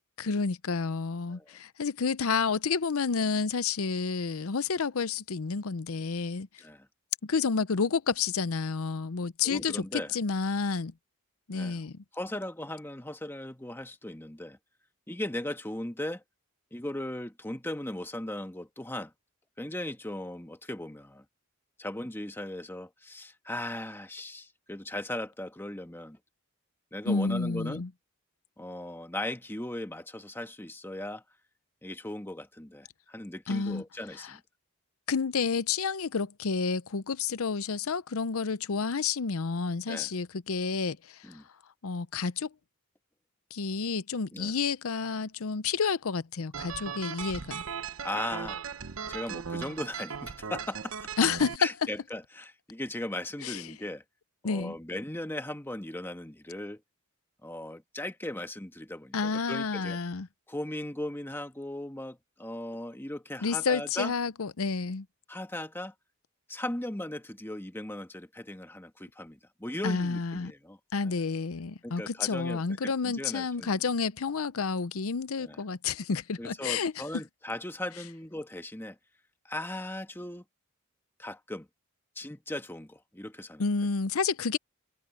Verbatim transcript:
그러니까요. 사실 그게 다 어떻게 보면은 사실 허세라고 할 수도 있는 건데 네. 그 정말 그 로고 값이잖아요. 뭐 그건 질도 그런데 좋겠지만 네. 네. 허세라고 하면 허세라고 할 수도 있는데 이게 내가 좋은데 이거를 돈 때문에 못 산다는 것 또한 굉장히 좀 어떻게 보면 자본주의 사회에서 '아 씨 그래도 잘 살았다.' 그러려면 내가 원하는 거는 음. 어 나의 기호에 맞춰서 살 수 있어야 이게 좋은 것 같은데 하는 느낌도 아. 없지 않아 있습니다. 근데 취향이 그렇게 고급스러우셔서 그런 거를 좋아하시면 네. 사실 그게 음. 어 가족이 좀 네. 이해가 좀 필요할 것 같아요, 가족의 이해가. 아 제가 뭐 그 정도는 아닙니다. 약간 이게 제가 말씀드리는 게 어 네. 몇 년에 한 번 일어나는 일을 어 짧게 말씀드리다 보니까 그러니까 그러니까 제가 아. 고민 고민하고 막 어 이렇게 하다가 리서치하고 네. 하다가 삼 년 만에 드디어 이백만 원짜리 패딩을 하나 구입합니다. 뭐 이런 아. 느낌이에요. 아 예. 네. 아 그러니까 그쵸. 가정에 안 되게 그러면 문제가 날 참 때는 가정의 평화가 오기 힘들 네. 것 같은 그런 그래서 저는 자주 사는 거 대신에 아주 가끔 진짜 좋은 거 이렇게 사는 음 편입니다. 사실 그게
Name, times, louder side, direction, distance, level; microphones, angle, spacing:
voice 1, 0.2-6.5 7.2-10.9 11.5-12.0 27.1-27.9 33.5-33.8 34.2-34.3 35.1-41.2 41.8-42.5 43.5-47.6 51.2-51.5 53.4-53.6 54.4-54.7 59.1-60.3 63.4-65.1 69.8-70.5 70.9-77.2 83.6-84.6, left 5 dB, 75° left, 0.7 m, -30 dB
voice 2, 9.4-10.1 11.5-11.8 12.1-14.6 15.1-16.2 16.7-19.1 19.6-21.2 21.8-26.2 26.9-27.8 28.6-31.2 31.8-34.4 39.9-40.1 41.2-41.5 44.3-44.5 48.0-48.6 49.1-51.1 51.6-54.0 54.4-56.8 57.4-60.0 60.5-64.1 65.3-65.9 66.5-70.8 71.0-71.1 71.8-73.7 75.4-75.6 76.4-79.0 79.4-80.4 81.2-81.7 82.1-83.6, left 1 dB, 10° left, 1.4 m, -38 dB
sound 1, 46.5-51.6, right 6 dB, 65° right, 0.8 m, -38 dB
head